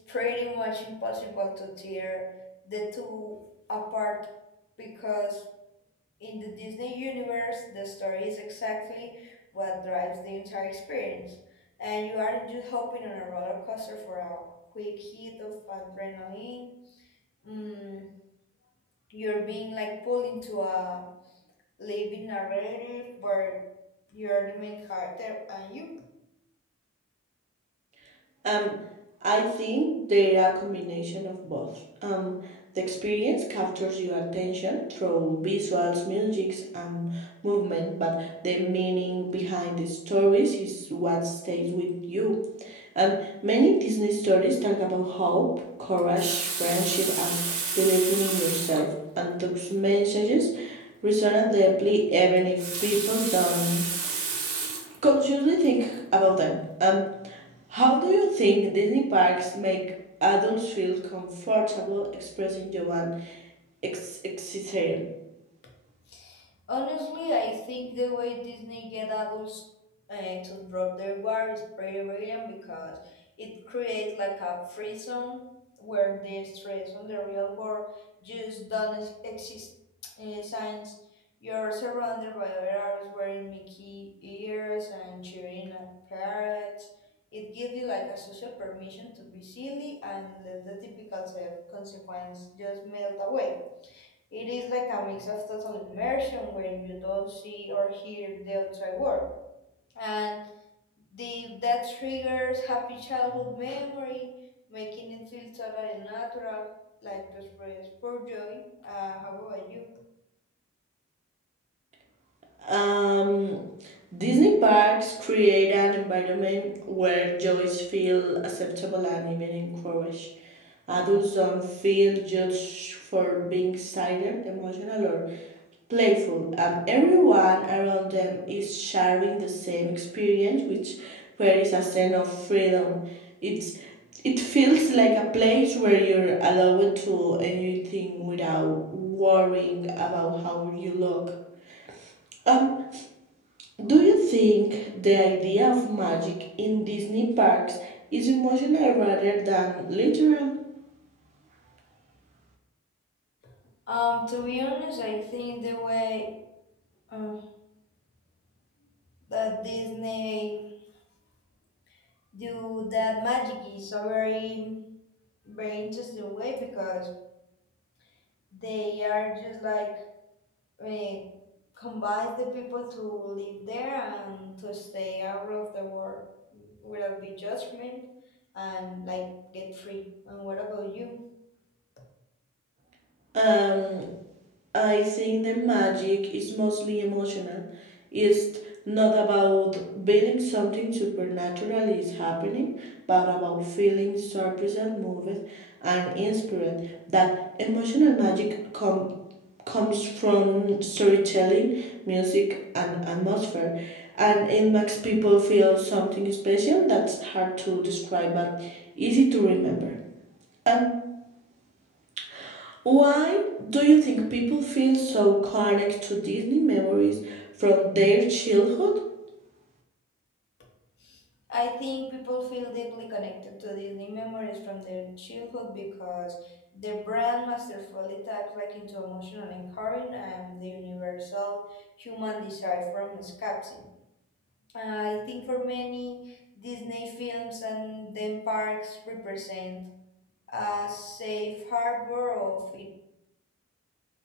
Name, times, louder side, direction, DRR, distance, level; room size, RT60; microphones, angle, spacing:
voice 1, 0.0-2.2 2.6-3.4 3.7-4.2 4.8-5.4 6.2-11.4 11.8-14.4 14.7-16.7 17.4-18.1 19.1-21.1 21.8-23.6 24.1-25.9 66.1-69.6 70.1-75.4 75.8-77.8 78.2-79.7 80.2-80.9 81.4-86.9 87.3-93.5 93.8-99.2 100.0-100.4 101.1-104.3 104.7-106.6 107.0-109.9 153.9-156.3 157.1-157.4 159.3-160.6 162.3-164.7 165.4-167.1 168.5-170.0 170.8-171.2 171.8-176.2 176.5-178.0 178.5-181.2 221.0-221.2 221.5-233.8 234.7-239.8 240.5-242.8, left 2 dB, 50° left, 1 dB, 0.4 m, -33 dB
voice 2, 28.4-28.8 29.2-31.7 32.0-45.5 45.8-54.2 55.0-57.4 57.7-59.8 60.2-63.4 63.8-65.1 112.6-120.3 120.9-125.4 125.9-133.2 133.4-133.9 134.2-141.2 141.7-142.1 142.5-143.0 143.8-150.5 183.3-184.1 184.7-187.6 188.1-188.4 188.9-197.3 197.6-199.1 199.7-210.0 210.7-210.9 212.2-219.0, right 1 dB, 35° right, 2 dB, 0.4 m, -24 dB
Water tap faucet, 46.0-48.9 49.7-49.8 50.1-50.2 52.4-55.0 55.6-55.8, right 5 dB, 90° right, 0.5 m, -31 dB
2.5 x 2.2 x 2.6 m, 0.86 s
head